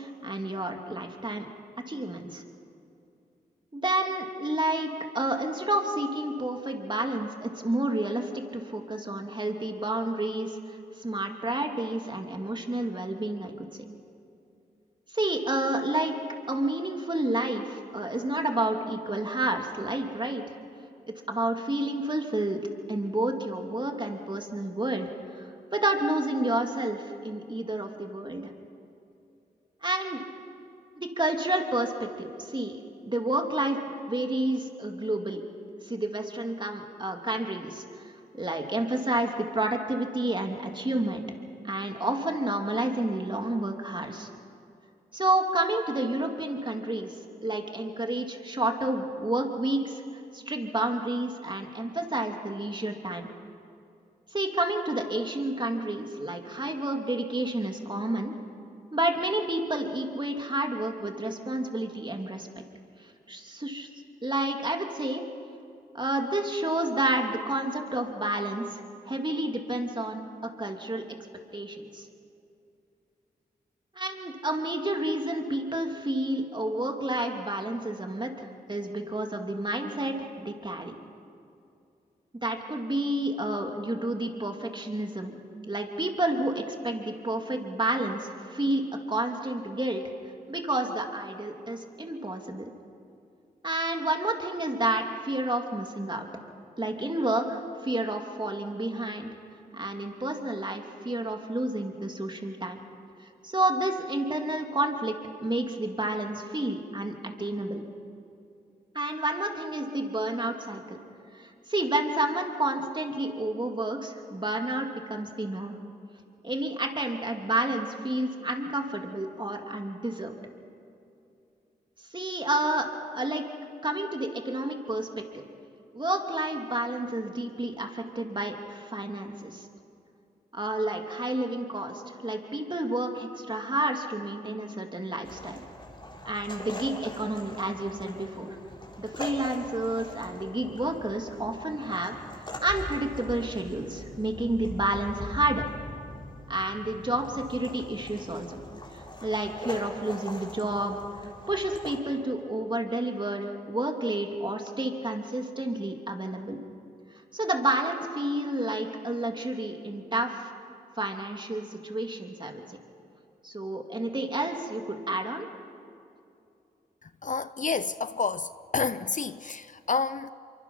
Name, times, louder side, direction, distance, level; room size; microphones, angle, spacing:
voice 1, 0.0-1.5 1.9-2.4 3.7-13.7 15.1-16.2 16.5-20.4 21.3-28.5 29.8-30.2 31.0-32.8 33.1-33.8 34.1-35.4 35.8-41.2 41.6-44.3 45.1-47.1 47.4-50.0 50.3-53.3 54.3-58.4 58.9-62.5 63.3-63.9 64.2-65.2 65.9-71.1 71.5-72.1 73.9-80.9 82.4-85.4 85.7-90.1 90.5-92.7 93.6-96.3 96.8-99.3 99.7-102.8 103.2-107.8 108.9-111.0 111.3-115.8 116.4-120.4 122.1-123.4 123.8-125.4 125.9-129.7 130.5-135.6 136.2-138.6 139.0-145.7 146.5-148.6 148.9-156.6 157.1-160.5 161.0-162.8 163.4-165.5, right 1 dB, 25° right, 3.0 m, -30 dB
sound 1, 135.2-152.0, left 1 dB, 25° left, 4.2 m, -42 dB
voice 2, 167.2-170.3, left 4 dB, 45° left, 0.6 m, -29 dB
26.0 x 23.5 x 5.7 m
cardioid pair, 40°, 17 cm